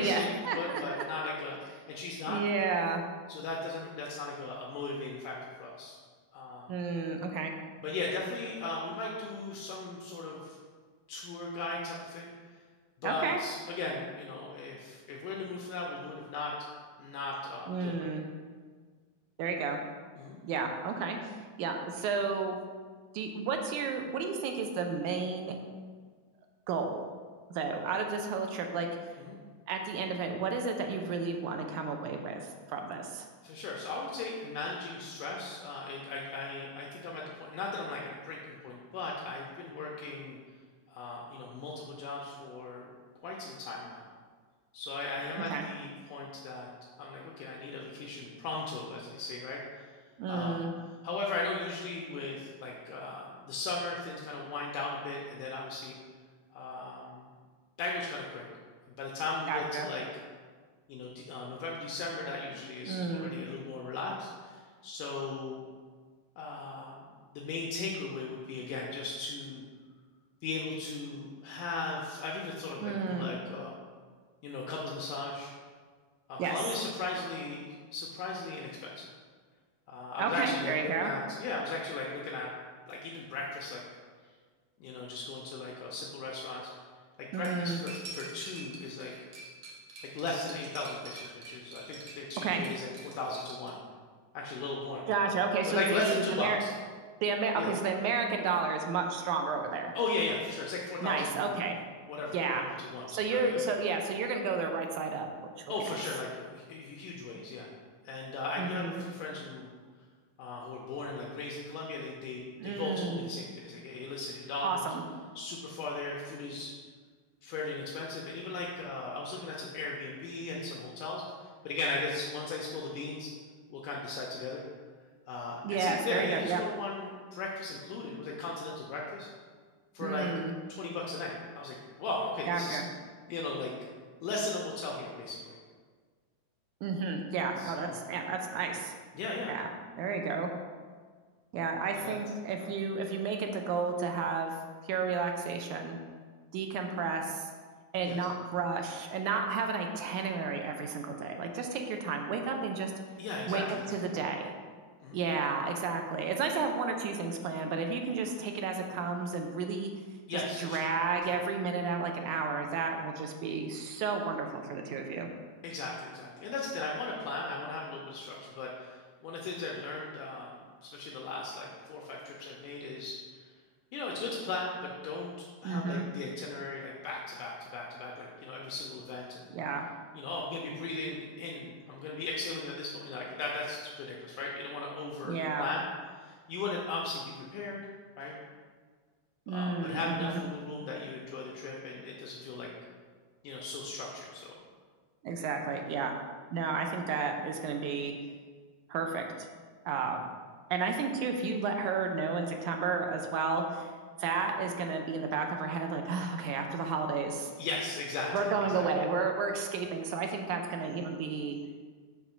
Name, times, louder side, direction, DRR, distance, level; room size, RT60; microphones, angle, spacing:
voice 1, 0.0-1.0 2.3-3.1 6.7-7.5 13.0-13.4 17.7-18.3 19.4-19.8 20.4-22.6 23.1-25.6 26.7-27.0 27.5-28.9 29.7-33.3 45.5-45.6 50.2-50.7 59.5-59.9 62.8-63.3 72.8-73.3 76.4-76.6 80.2-81.1 87.3-87.8 92.4-92.6 95.1-96.6 97.2-100.0 101.0-101.8 102.3-102.7 103.1-106.0 108.6-109.0 112.6-113.3 114.6-115.0 125.6-126.6 130.0-130.6 132.5-132.9 136.8-138.9 139.5-139.7 140.0-140.5 141.5-144.6 144.8-146.0 146.5-147.5 147.9-152.9 153.5-154.5 155.1-159.9 160.3-165.3 175.6-176.1 179.5-179.9 185.2-185.7 189.5-190.4 195.2-196.2 196.5-198.1 198.9-199.5 199.9-200.2 200.7-203.9 204.2-207.5 208.3-211.6, right 5 dB, 75° right, 4 dB, 2.0 m, -32 dB
voice 2, 0.5-2.4 3.3-6.0 6.3-6.8 7.8-10.6 11.1-12.3 13.0-16.5 17.0-18.1 20.2-20.4 29.2-29.4 33.4-38.4 38.6-40.4 40.9-42.9 43.2-44.0 44.7-46.7 47.0-49.9 50.3-50.5 50.9-56.0 56.5-57.3 57.8-58.4 59.0-60.0 60.9-65.6 66.4-67.0 67.3-69.6 70.4-73.7 74.4-75.5 76.3-77.6 77.9-79.1 79.9-82.5 82.9-83.8 84.8-86.7 87.2-89.1 90.1-93.8 94.3-95.1 95.7-96.7 97.6-97.7 99.9-101.6 102.1-103.7 105.7-107.7 108.0-109.7 110.4-114.9 115.4-116.7 117.4-123.3 123.7-124.6 125.3-129.3 129.9-130.3 130.7-132.8 133.3-133.8 134.2-135.5 137.6-138.0 139.2-139.5 142.0-142.2 142.6-142.7 148.0-148.2 153.2-153.9 154.1-154.3 155.0-155.2 160.3-160.9 161.2-161.4 165.6-173.5 173.9-175.3 175.6-179.5 180.1-185.9 186.1-187.8 188.2-188.3 189.5-192.7 193.4-194.5 207.6-208.3 208.7-208.9, left 3 dB, 80° left, -2 dB, 2.2 m, -37 dB
Cutlery silverware, 87.4-93.7, right 3 dB, 60° right, 2.0 m, -47 dB
7.1 x 3.6 x 5.6 m, 1.6 s
omnidirectional pair, 3.8 m